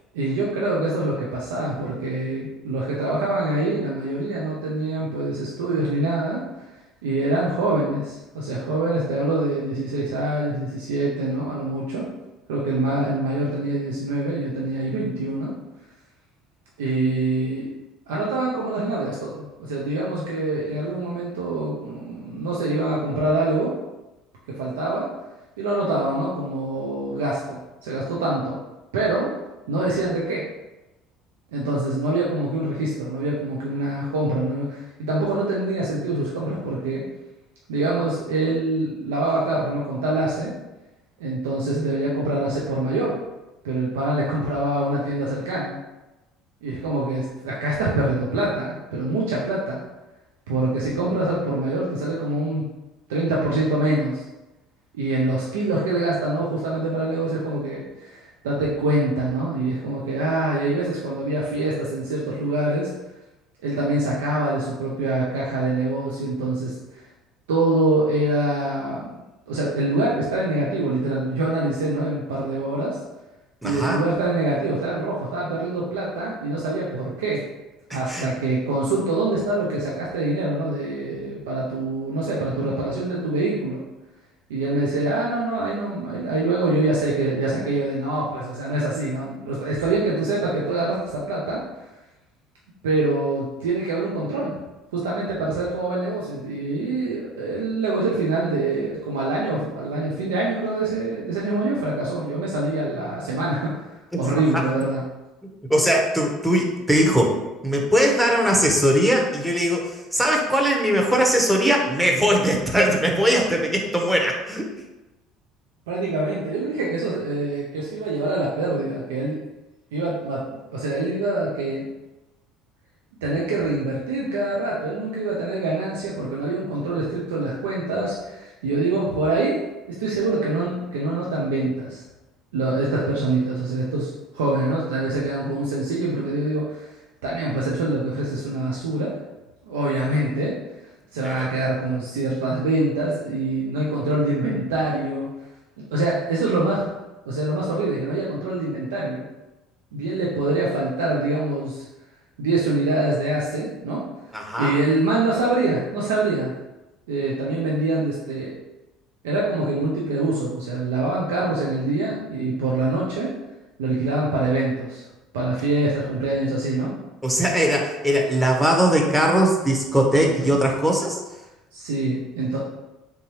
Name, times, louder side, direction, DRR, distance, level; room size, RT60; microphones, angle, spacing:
voice 1, 0.1-6.4 7.0-12.1 12.5-15.5 16.8-17.7 18.1-23.7 24.5-25.1 25.6-28.6 28.9-29.3 29.7-30.5 31.5-37.0 37.7-40.5 41.2-43.2 43.6-45.8 46.6-49.8 50.5-52.7 53.1-54.3 54.9-62.9 63.6-66.8 67.5-69.1 69.5-73.0 73.6-77.4 77.9-83.8 84.5-91.6 92.8-94.6 94.9-103.9 104.2-105.0 115.9-119.4 119.9-121.9 123.2-129.6 129.8-132.0 132.5-137.0 137.2-139.2 139.7-140.6 141.1-145.3 145.9-146.9 147.2-149.3 149.9-151.8 152.4-154.1 154.6-156.5 157.1-158.6 159.2-163.3 163.8-165.0 165.3-166.9 170.2-170.5 171.7-172.6, right 2 dB, 75° right, -4 dB, 0.5 m, -25 dB
voice 2, 73.6-74.0 77.9-78.3 104.5-104.6 105.7-107.3 107.6-114.7 141.2-141.5 154.3-154.7 167.2-171.2, equal, 5° right, 0 dB, 0.8 m, -20 dB
3.5 x 2.7 x 2.9 m, 1.0 s
figure-of-eight pair, 60°, 0 cm